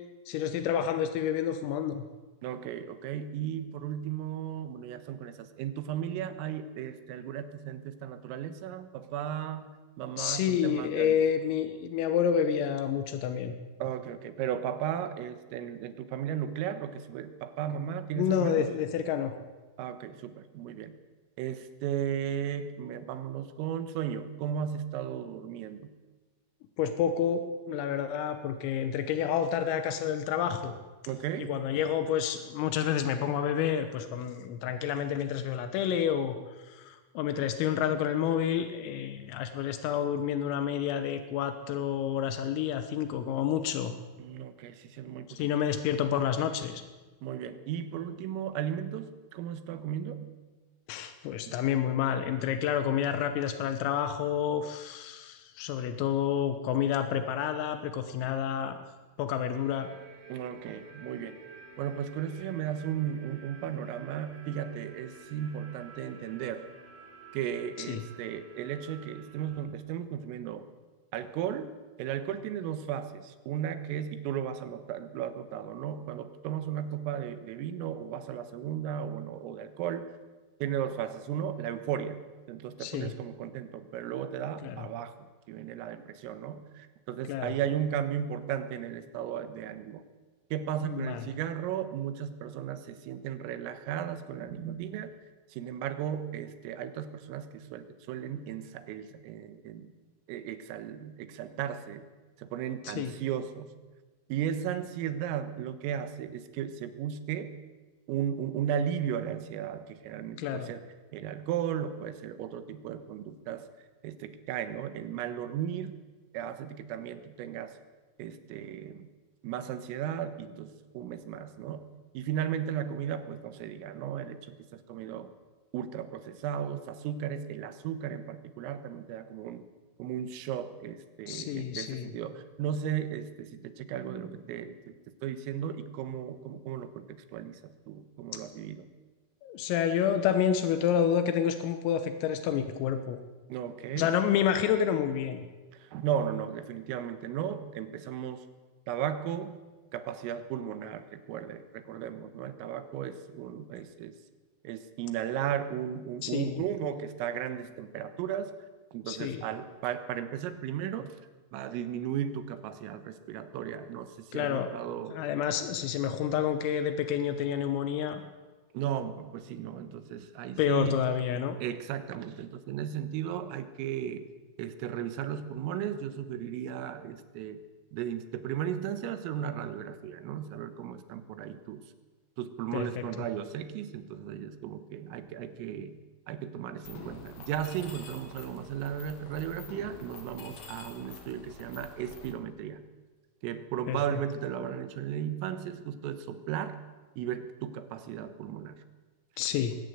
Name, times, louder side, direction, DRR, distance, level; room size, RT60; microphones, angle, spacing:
voice 1, 0.3-2.0 10.2-13.5 18.2-19.3 26.8-30.7 31.5-36.4 36.7-44.0 45.3-46.8 50.9-58.8 59.2-59.9 67.9-68.0 82.8-83.1 84.6-84.9 87.3-87.5 90.8-91.2 102.9-103.1 110.4-110.7 131.3-132.1 138.3-138.4 139.4-143.2 144.0-145.4 156.2-156.6 159.1-159.4 164.3-164.7 165.1-168.2 170.6-171.6 182.7-182.9 183.2-183.3 193.9-194.2 199.4-199.8, left 9 dB, 85° left, 9 dB, 3.8 m, -29 dB
voice 2, 2.4-11.2 13.8-18.7 19.8-21.0 21.4-25.9 31.1-31.6 44.2-45.7 47.2-50.3 51.5-51.6 60.3-61.4 61.8-66.7 67.3-70.7 71.1-71.7 72.0-80.1 80.6-85.2 85.5-90.0 90.5-95.1 95.5-99.9 100.3-102.0 102.4-103.8 104.3-107.6 108.1-110.9 111.1-113.7 114.0-116.0 116.3-117.8 118.2-119.1 119.4-121.9 122.2-125.3 125.7-129.7 130.0-134.9 135.2-138.9 143.5-144.1 145.7-148.5 148.9-149.6 149.9-154.1 154.7-158.5 158.9-161.1 161.5-165.2 168.7-171.0 171.6-174.3 174.6-177.6 177.9-181.8 182.4-186.0 186.3-192.9 193.4-196.8 197.2-198.8, right 9 dB, 85° right, 11 dB, 3.9 m, -35 dB
sound 1, 59.5-69.6, right 4 dB, 25° right, 1.8 m, -52 dB
Mechanisms, 186.8-192.3, left 4 dB, 50° left, 3.9 m, -47 dB
21.5 x 17.0 x 8.1 m, 1.3 s
omnidirectional pair, 5.8 m